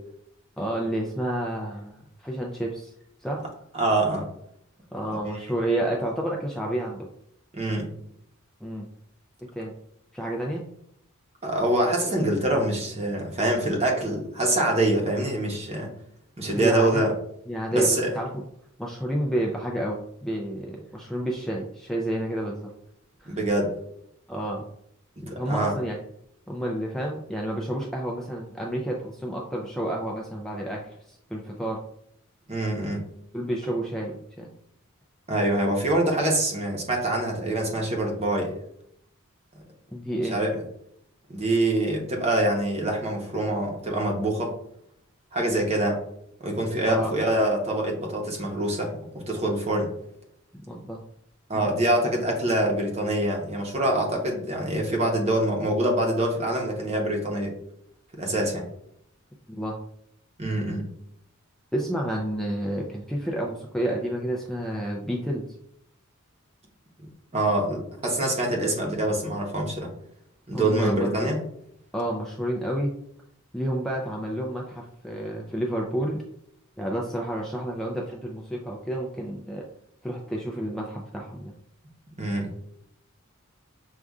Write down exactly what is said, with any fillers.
اه اللي اسمها فيش اند شيبس صح؟ اه. اه مشهور، هي تعتبر أكلة شعبية عندهم. امم. امم. ايه تاني؟ في حاجة تانية؟ هو حاسس انجلترا مش فاهم في الاكل، حاسس عاديه فاهمني، مش مش اللي هي هي عادية، دوله. هي عادية بس بس انت عارف مشهورين ب- بحاجة أوي، ب- مشهورين بالشاي، الشاي زينا كده بالظبط. بجد. اه. هم أصلا اه. يعني، هم اللي فاهم يعني ما بيشربوش قهوة مثلا، أمريكا تحسهم أكتر بيشربوا قهوة مثلا بعد الأكل في الفطار. امم. دول بيشربوا شاي شاي. ايوه ايوه، في برضه حاجه اسم- سمعت عنها تقريبا اسمها شيبرد باي. دي مش إيه؟ عارف. دي بتبقى يعني لحمه مفرومه بتبقى مطبوخه، حاجه زي كده، ويكون فيها اه فوقيها طبقه بطاطس مهروسه وبتدخل الفرن. والله. اه دي اعتقد اكله بريطانيه، يعني هي مشهوره اعتقد، يعني هي في بعض الدول موجوده في بعض الدول في العالم، لكن هي بريطانيه في الاساس يعني. والله. امم. تسمع عن، كان في فرقة موسيقية قديمة كده اسمها بيتلز. اه حاسس إن انا سمعت الاسم قبل كده بس ما اعرفهمش، لا. دول هم من برضو بريطانيا. اه مشهورين قوي. ليهم بقى اتعمل لهم متحف آه، في ليفربول. يعني ده الصراحة أرشح لك لو أنت بتحب الموسيقى أو كده، ممكن آه، تروح تشوف المتحف بتاعهم ده. امم.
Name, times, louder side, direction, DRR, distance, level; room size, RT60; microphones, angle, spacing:
voice 1, 0.6-2.9 3.2-3.4 4.9-7.1 8.6-8.9 9.5-9.7 10.1-10.6 16.5-17.0 17.5-18.4 18.8-22.7 23.2-23.4 24.3-24.6 25.2-26.0 26.5-31.8 33.3-34.5 39.9-40.4 46.9-47.1 50.7-51.0 51.5-51.7 59.6-59.8 61.7-65.4 70.5-71.1 71.9-72.9 73.5-76.2 76.8-79.7 80.0-81.5, right 1 dB, 5° left, -2 dB, 0.3 m, -30 dB
voice 2, 3.7-4.3 5.2-5.4 7.5-7.9 11.4-15.9 16.4-17.1 17.7-18.1 23.3-23.7 25.3-25.7 32.5-33.0 35.3-38.5 40.3-40.6 41.3-44.5 45.3-46.0 46.4-49.9 51.5-57.5 58.2-58.6 60.4-60.9 67.3-69.9 70.5-71.4 82.2-82.5, right 1 dB, 30° right, 0 dB, 0.9 m, -25 dB
6.3 x 2.4 x 2.4 m, 0.72 s
head